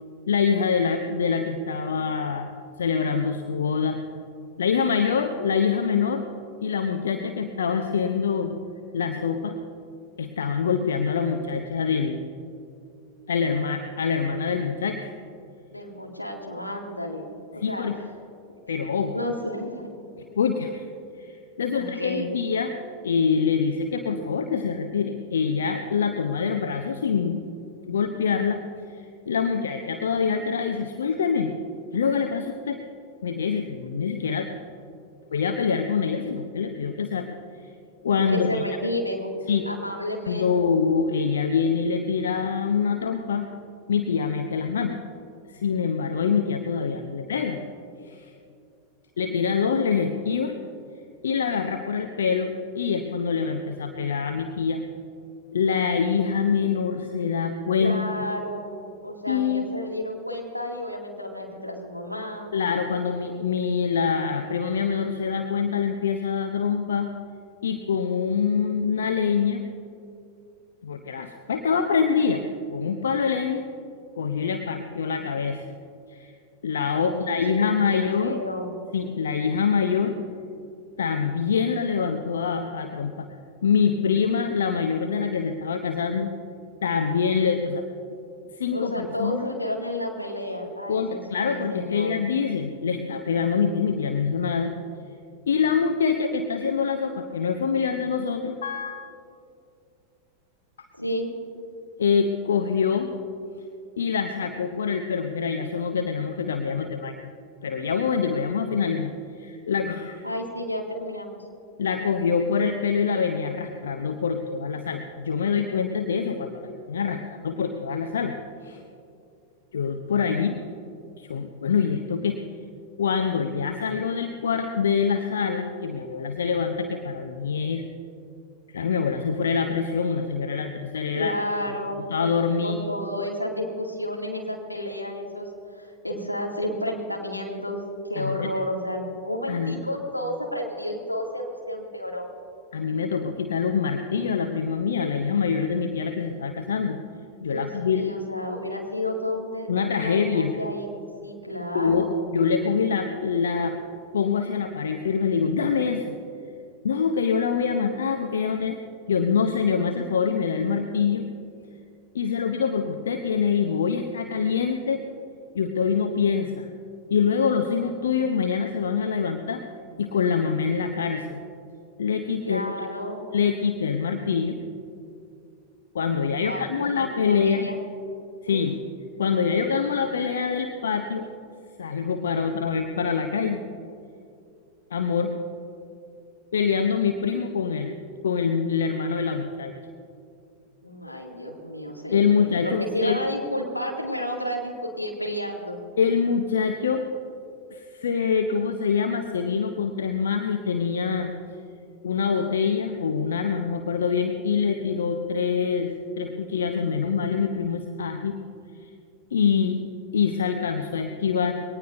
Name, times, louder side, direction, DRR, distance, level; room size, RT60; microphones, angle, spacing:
voice 1, 0.3-4.0 4.6-6.2 6.6-8.6 8.9-9.6 10.2-12.2 13.3-15.1 17.5-18.0 18.7-19.2 20.4-20.8 21.2-22.7 23.0-27.4 27.9-28.6 28.9-31.5 31.9-32.8 33.2-34.5 35.3-37.3 38.0-38.6 39.5-39.7 40.3-43.5 43.9-45.0 45.5-47.6 48.1-48.3 49.2-50.6 51.2-54.8 55.5-58.0 59.3-59.7 62.5-67.1 67.6-69.6 70.8-72.4 72.7-73.7 74.2-75.6 76.1-76.3 76.6-78.4 78.9-80.2 81.0-83.3 83.6-86.3 86.8-87.8 88.6-89.4 90.9-94.7 95.5-99.0 102.0-103.1 104.0-107.2 107.6-109.1 109.4-110.2 111.8-118.3 118.6-118.8 119.7-120.6 121.2-122.4 123.0-127.8 128.7-131.3 132.1-132.8 138.2-138.5 139.5-139.8 142.7-147.0 147.4-148.1 149.7-150.5 151.7-153.8 154.1-156.0 156.8-158.8 159.1-161.3 162.1-165.0 165.5-166.7 167.1-169.6 170.0-171.4 172.0-172.6 173.3-174.6 175.9-177.7 178.4-178.8 179.2-181.3 181.8-183.6 184.9-185.3 186.5-187.9 188.2-189.7 192.1-193.2 196.0-197.1 197.7-201.3 202.0-208.4 208.8-208.9 209.3-209.8 210.1-211.5, left 6 dB, 65° left, 6 dB, 0.8 m, -25 dB
voice 2, 15.7-17.8 18.6-18.7 19.1-20.0 21.7-22.4 38.3-39.3 39.6-40.7 57.7-62.5 76.9-78.7 88.7-92.1 101.0-101.3 110.2-111.5 131.1-132.1 132.6-135.5 135.8-137.8 138.1-142.3 147.4-152.3 172.4-173.3 176.3-176.9 177.3-177.8 178.5-178.6 190.8-195.8, left 1 dB, 85° left, -1 dB, 2.4 m, -31 dB
22.0 x 18.5 x 2.7 m, 2.6 s
figure-of-eight pair, 90°, 0 cm